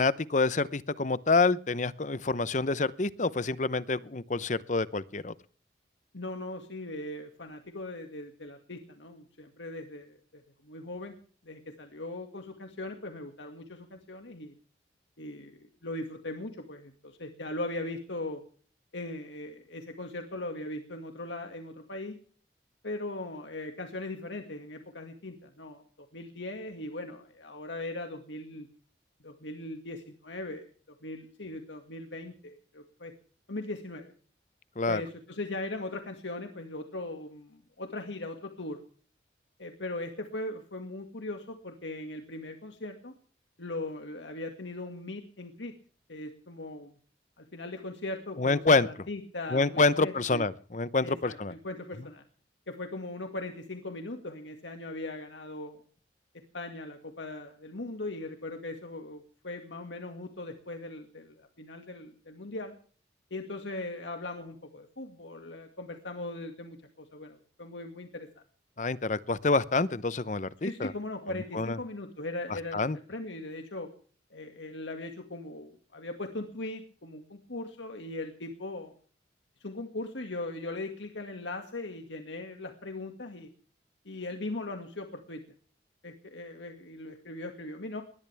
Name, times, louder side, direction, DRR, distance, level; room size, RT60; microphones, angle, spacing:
voice 1, 0.0-5.3 34.8-35.0 48.4-48.9 49.5-51.5 68.8-70.9 71.5-71.8 72.5-73.0, left 3 dB, 40° left, 17 dB, 0.8 m, -27 dB
voice 2, 6.1-11.2 11.4-14.5 15.2-18.4 18.9-22.2 22.8-25.8 26.1-28.7 29.2-30.7 31.0-33.1 33.5-34.1 34.9-38.8 39.6-43.1 43.6-45.7 46.1-47.0 47.4-50.4 51.0-52.2 52.7-55.8 56.5-62.7 63.3-68.3 70.6-73.9 74.3-78.9 79.6-83.5 84.1-85.4 86.0-88.0, left 2 dB, 85° left, 5 dB, 2.1 m, -39 dB
21.0 x 19.5 x 3.5 m, 0.44 s
head